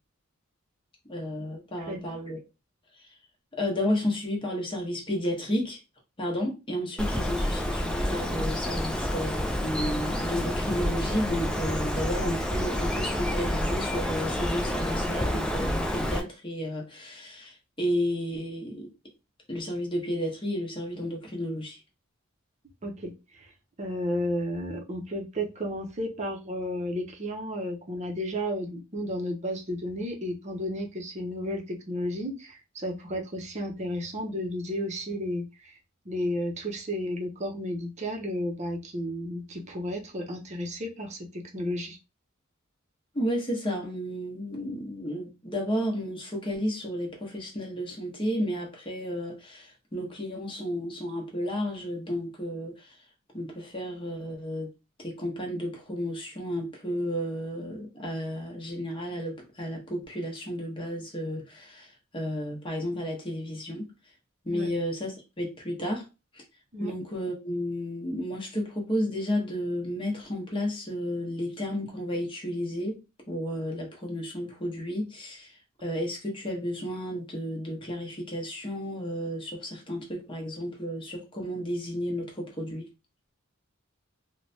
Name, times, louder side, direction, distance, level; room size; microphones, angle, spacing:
voice 1, 1.1-2.4 3.5-5.8 6.2-18.9 19.5-21.8 43.1-52.9 53.3-54.7 55.0-61.9 62.1-63.9 64.4-66.0 66.3-66.4 66.8-73.0 73.3-75.5 75.8-82.9, equal, 25° left, 0.9 m, -32 dB
voice 2, 1.9-2.2 22.8-23.5 23.8-35.7 36.1-42.0 64.5-64.7 66.7-66.9, equal, 35° right, 0.6 m, -33 dB
Bird, 7.0-16.2, equal, 5° left, 0.3 m, -29 dB
3.1 x 2.1 x 2.6 m
head